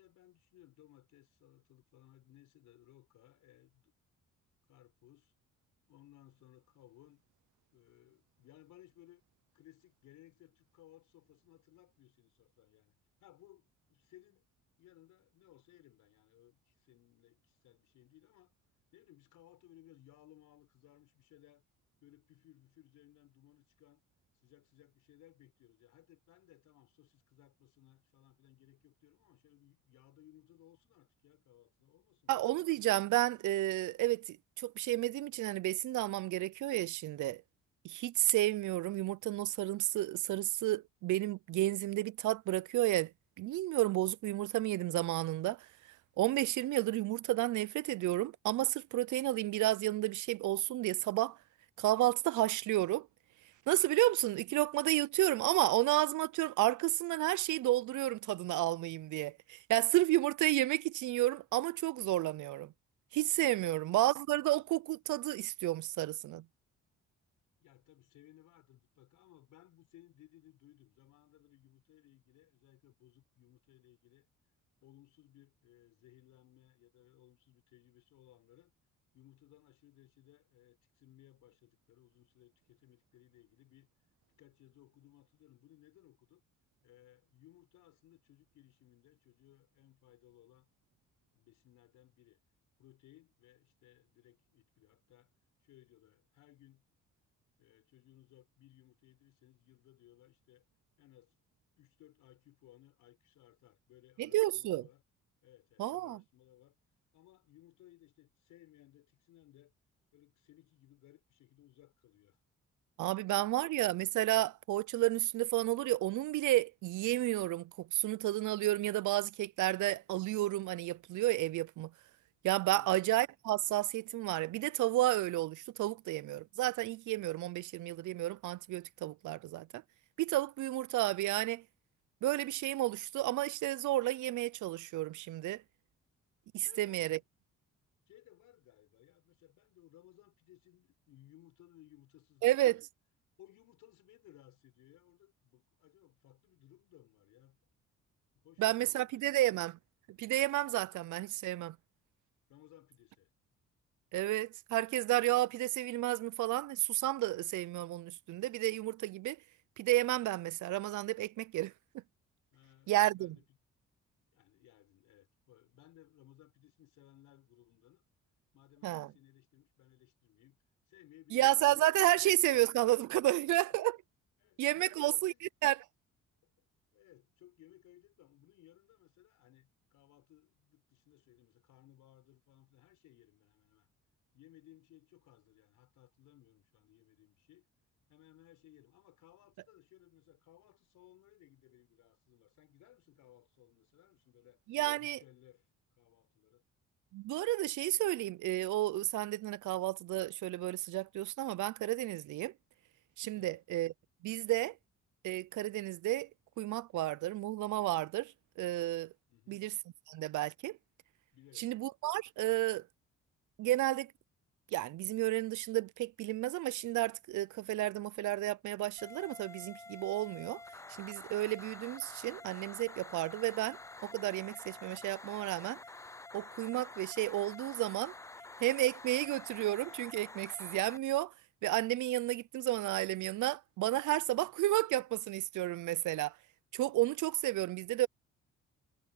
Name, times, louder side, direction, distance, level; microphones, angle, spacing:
voice 1, 0.0-3.9 4.7-5.3 5.9-7.2 7.7-9.2 9.5-12.9 13.2-14.5 14.8-18.5 18.9-21.6 22.0-24.0 24.3-32.4 63.6-63.8 67.6-74.3 74.8-78.7 79.1-83.9 84.4-86.4 86.8-90.7 91.3-92.4 92.8-95.3 95.6-96.8 97.6-100.6 101.0-101.3 101.7-105.0 105.4-106.7 107.1-109.7 110.1-112.4 113.1-113.9 122.7-123.0 136.6-137.2 138.1-142.8 143.4-147.6 148.3-149.4 152.5-153.3 155.3-155.5 162.5-163.4 164.1-168.0 168.5-170.6 170.9-171.8 172.1-173.1 173.4-173.5 174.4-175.4 176.4-176.6 176.9-183.9 184.3-187.7 188.1-194.6 195.0-195.7 195.9-196.6 203.3-203.6 209.3-209.7 211.3-211.7, left 14 dB, 85° left, 6.9 m, -62 dB
voice 2, 32.3-37.4 37.8-43.1 43.4-45.7 46.2-51.4 51.8-53.1 53.7-62.7 63.1-66.4 104.2-104.9 105.8-106.2 113.0-121.9 122.4-129.8 130.2-131.6 132.2-135.6 136.5-137.2 142.4-142.9 148.6-149.8 150.1-151.8 154.1-159.4 159.8-161.7 162.9-163.4 168.8-169.1 171.3-174.0 174.6-175.3 175.6-175.8 194.7-195.2 197.1-202.5 203.2-203.9 204.2-204.7 205.2-206.3 206.6-209.1 209.5-209.7 210.1-210.8 211.6-212.8 213.6-214.1 214.7-220.6 221.0-225.8 226.3-228.1 228.6-231.3 231.6-236.3 236.7-238.1, right 16 dB, 75° right, 0.7 m, -31 dB
sound 1, 219.0-231.0, left 3 dB, 10° left, 0.5 m, -49 dB
cardioid pair, 90°, 30 cm